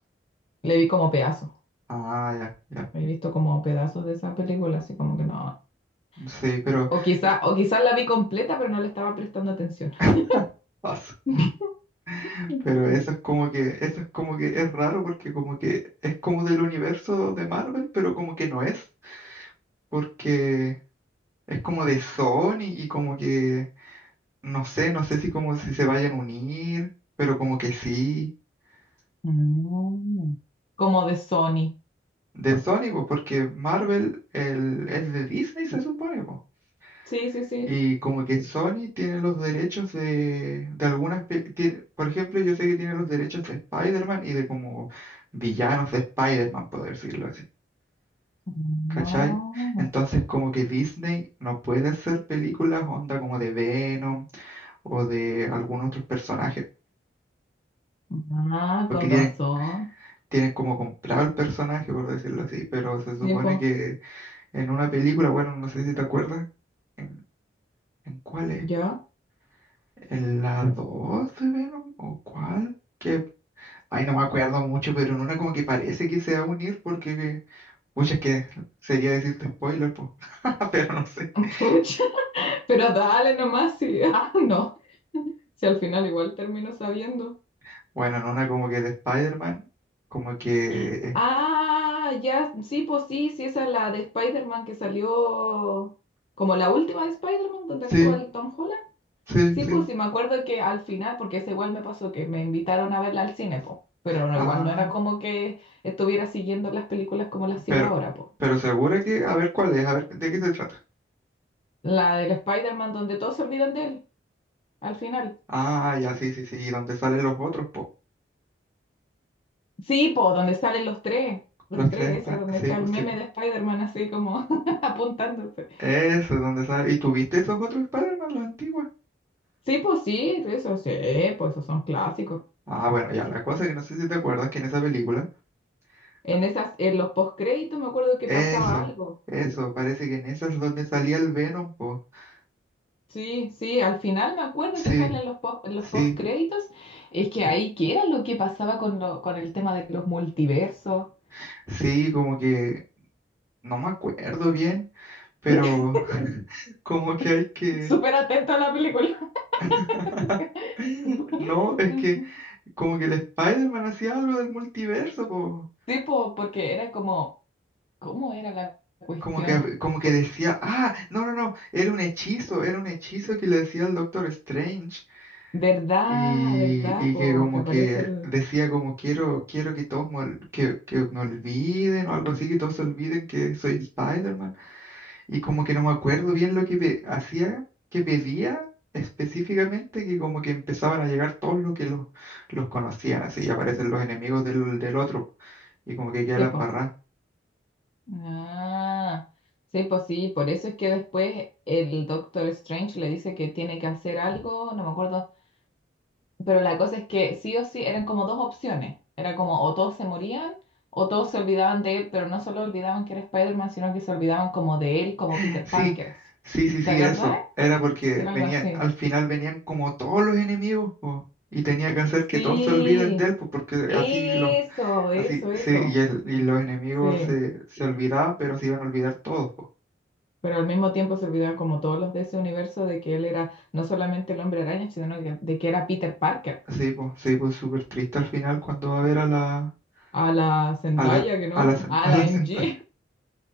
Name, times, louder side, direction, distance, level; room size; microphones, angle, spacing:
voice 1, 0.6-1.4 2.9-5.5 6.9-10.4 11.3-11.7 12.5-13.0 29.2-30.4 30.8-31.7 37.1-37.7 48.5-49.9 58.1-59.9 63.2-63.6 68.6-69.0 81.4-84.7 85.1-85.3 85.6-87.3 90.7-90.9 91.1-95.9 96.4-98.8 99.6-103.8 104.0-105.6 105.8-108.1 111.8-114.0 114.8-115.3 119.9-121.4 121.7-125.8 129.7-132.4 136.2-139.1 143.1-151.1 155.5-156.0 157.9-159.3 159.7-160.1 160.6-162.3 165.9-167.3 168.0-168.7 169.1-169.6 175.5-178.3 196.4-196.6 198.1-199.2 199.7-205.2 206.5-210.6 210.9-216.1 216.9-217.4 218.2-218.8 222.3-223.2 223.9-225.9 227.0-227.3 230.4-236.6 240.1-242.8, left 2 dB, 30° left, 0.4 m, -25 dB
voice 2, 1.9-2.9 6.2-6.9 10.0-10.4 10.8-11.1 12.1-19.5 19.9-20.7 21.5-24.0 24.4-26.9 27.2-28.3 32.3-36.4 36.8-37.0 37.7-47.4 48.9-56.6 59.0-59.3 59.6-59.7 60.3-66.4 67.0-67.1 68.1-68.6 70.1-72.7 73.0-73.2 73.6-77.6 78.0-78.5 78.8-81.7 87.6-89.6 90.1-91.1 97.9-98.2 99.3-99.8 104.4-104.9 107.7-107.9 108.4-110.8 115.5-117.8 121.7-123.0 125.8-128.9 132.7-135.3 138.3-138.9 139.3-142.3 144.8-145.2 145.9-146.2 151.3-152.8 153.6-157.9 159.6-160.2 160.8-165.7 169.2-175.4 176.1-187.6 187.9-188.6 188.9-196.9 215.3-215.9 216.4-221.2 221.5-224.8 225.3-229.5 236.7-239.7 241.0-241.2 241.6-242.6, right 1 dB, 15° right, 1.7 m, -26 dB
4.6 x 2.5 x 2.5 m
head